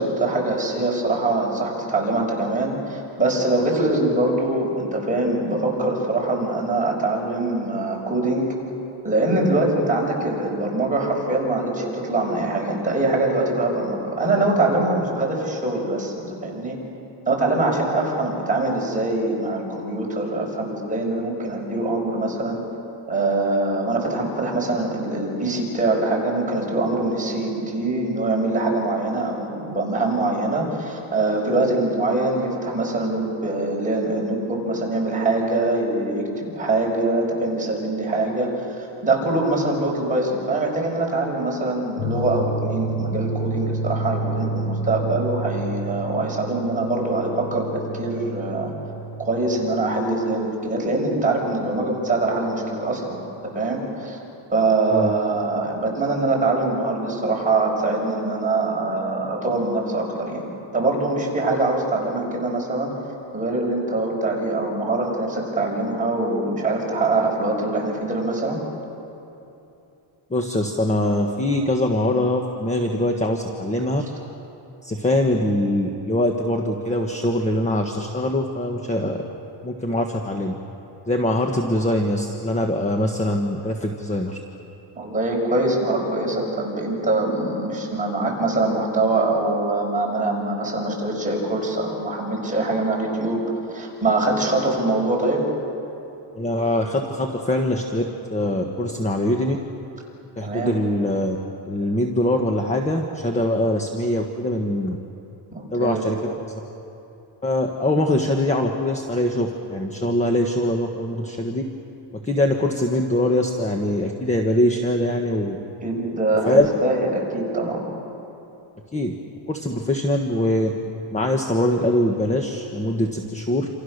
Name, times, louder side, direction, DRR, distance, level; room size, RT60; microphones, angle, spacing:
voice 1, 0.0-8.5 9.0-16.8 17.3-22.6 23.1-38.7 39.0-48.7 49.2-53.2 53.5-54.2 54.5-60.5 60.7-62.9 63.3-68.6 85.0-93.4 93.7-95.4 100.4-100.7 105.5-106.0 115.8-117.9, right 2 dB, 15° right, -2 dB, 6.1 m, -23 dB
sound 1, 42.0-53.2, right 2 dB, 65° left, 4.4 m, -31 dB
voice 2, 70.3-74.0 74.8-79.2 79.6-80.5 81.1-84.4 96.3-98.0 98.3-99.6 100.4-101.4 101.6-105.0 105.7-106.6 107.4-111.6 112.2-115.6 116.5-116.7 118.9-119.1 119.5-120.7 121.1-123.7, left 1 dB, 15° left, 3 dB, 1.3 m, -23 dB
28.0 x 27.5 x 6.7 m, 2.9 s
cardioid pair, 160°, 50 cm